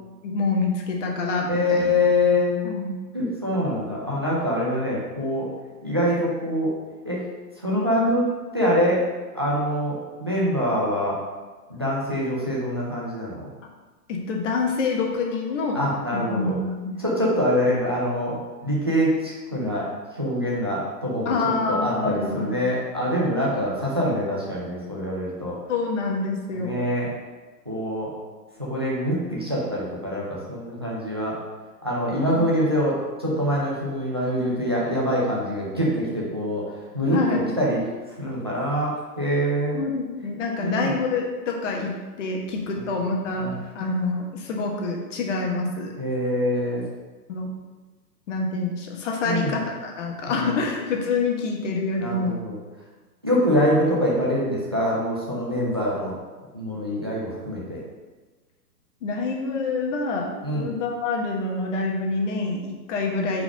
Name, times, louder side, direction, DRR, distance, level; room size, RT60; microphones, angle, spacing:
voice 1, 0.2-1.9 2.6-2.9 14.1-15.9 16.1-17.0 21.2-22.5 25.7-26.8 32.3-32.5 37.1-37.5 39.7-41.9 42.2-45.9 47.3-47.5 48.3-52.4 59.0-63.4, left 3 dB, 50° left, 1 dB, 1.2 m, -26 dB
voice 2, 1.5-2.6 3.1-5.5 5.8-6.7 7.0-7.2 7.6-8.3 8.5-9.0 9.3-11.2 11.7-13.5 15.7-16.6 17.0-19.9 20.1-21.4 21.7-25.6 26.5-27.1 27.7-28.1 28.6-31.4 31.8-36.6 36.9-37.8 38.2-39.8 40.6-40.9 42.8-42.9 43.4-43.5 46.0-46.9 49.2-49.6 50.3-50.5 52.0-52.6 53.2-56.1 56.5-57.8 60.4-60.7, equal, 20° right, -5 dB, 0.3 m, -24 dB
4.7 x 4.1 x 5.3 m, 1.3 s
hypercardioid pair, 150°, 49 cm